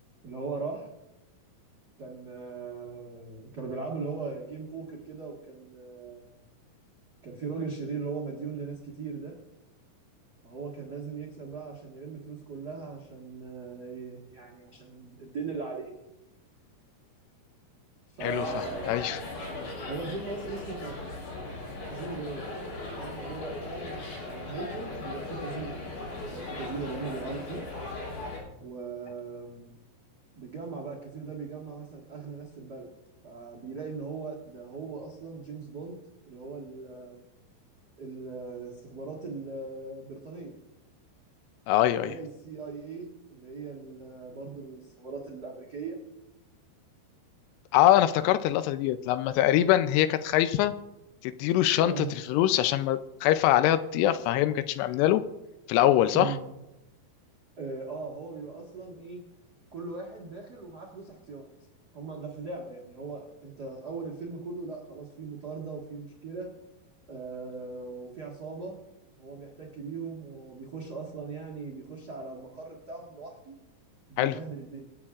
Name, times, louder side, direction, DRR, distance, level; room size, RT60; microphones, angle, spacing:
voice 1, 0.2-0.9 2.0-6.3 7.2-9.3 10.4-15.9 18.1-21.0 21.9-22.5 22.9-25.8 26.2-27.6 28.6-29.8 30.3-32.9 33.2-36.0 36.3-37.2 38.0-40.6 41.8-46.0 49.0-49.1 51.8-52.1 56.1-56.4 57.6-59.2 59.7-61.4 61.9-66.5 67.1-68.8 69.2-73.5 74.1-74.9, right 4 dB, 60° right, -1 dB, 1.0 m, -39 dB
voice 2, 18.2-19.2 41.7-42.1 47.7-50.7 51.2-55.2 55.7-56.4 74.2-74.4, left 13 dB, 85° left, 12 dB, 2.7 m, -23 dB
sound 1, 18.2-28.4, left 2 dB, 70° left, 6.2 m, -38 dB
26.0 x 8.7 x 2.4 m, 0.93 s
omnidirectional pair, 4.8 m